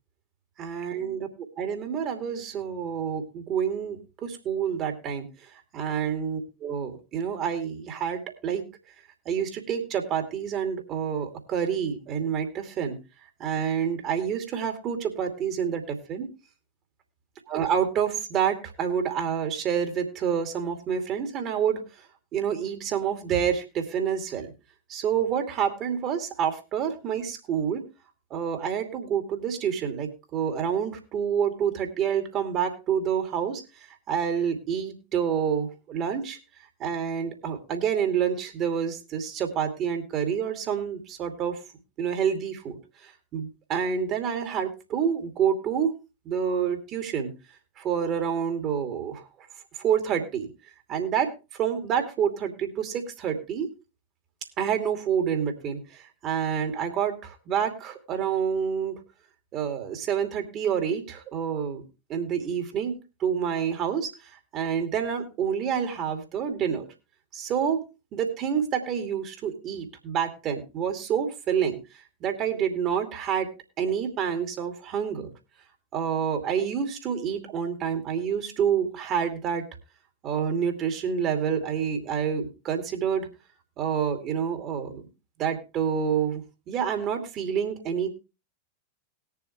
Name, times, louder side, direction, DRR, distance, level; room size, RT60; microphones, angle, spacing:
voice 1, 0.6-1.3 1.6-8.6 9.2-13.0 13.4-16.3 17.5-21.8 22.3-24.5 24.9-27.8 28.3-36.4 36.8-41.6 42.0-45.9 46.2-47.3 47.8-49.5 49.8-50.5 50.9-51.3 51.6-53.7 54.6-59.0 59.5-61.8 62.1-62.9 63.2-66.8 67.3-67.8 68.1-73.5 73.8-75.3 75.9-79.7 80.2-83.3 83.8-85.1 85.4-88.1, right 8 dB, 35° right, 5 dB, 2.6 m, -28 dB
20.0 x 7.1 x 3.2 m, 0.29 s
figure-of-eight pair, 90°, 0 cm